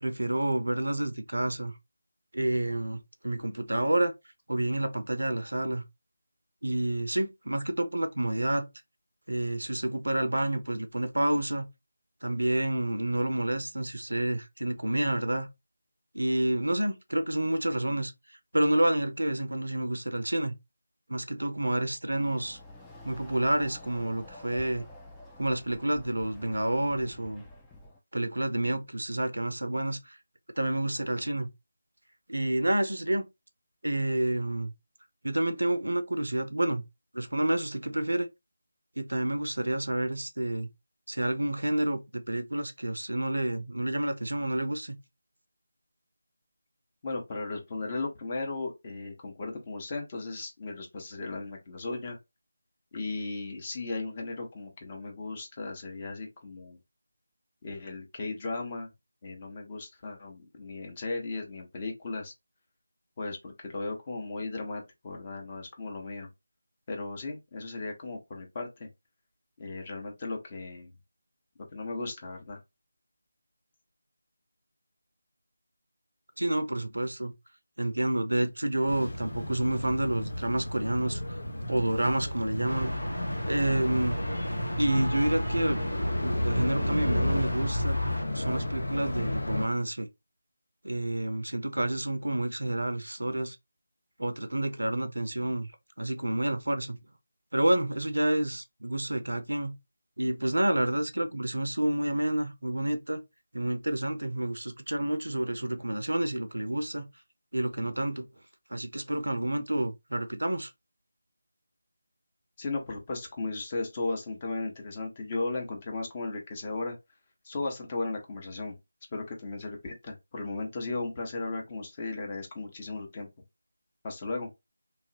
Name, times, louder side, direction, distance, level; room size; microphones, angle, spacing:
voice 1, 0.0-1.7 2.3-4.1 4.5-5.8 6.6-8.7 9.3-11.7 12.2-15.5 16.1-18.1 18.5-20.6 21.1-22.6 23.0-24.9 25.4-27.4 28.1-30.2 30.6-31.5 32.3-33.2 33.8-34.7 35.2-36.8 37.1-38.3 39.0-40.7 41.1-45.0 76.4-77.3 77.8-81.2 81.7-82.9 83.5-84.2 84.8-85.8 86.2-88.0 88.3-90.1 90.8-93.6 94.2-95.7 96.0-97.0 97.5-99.8 100.2-103.2 103.5-107.1 107.5-108.3 108.7-110.7, right 1 dB, 70° right, 0.5 m, -29 dB
Chatter / Car passing by / Motorcycle, 22.1-28.0, left 1 dB, 5° left, 0.3 m, -49 dB
voice 2, 47.0-52.2 52.9-56.8 57.6-58.9 59.2-62.3 63.2-66.3 66.9-68.9 69.6-70.9 71.7-72.6 112.6-117.0 117.4-118.8 119.1-123.3 124.0-124.5, left 3 dB, 25° left, 0.8 m, -36 dB
sulivan's gultch, 78.9-89.7, left 1 dB, 65° left, 0.6 m, -32 dB
sound 1, 82.7-88.2, left 1 dB, 85° left, 1.1 m, -34 dB
2.9 x 2.3 x 2.8 m
figure-of-eight pair, 160°, 0 cm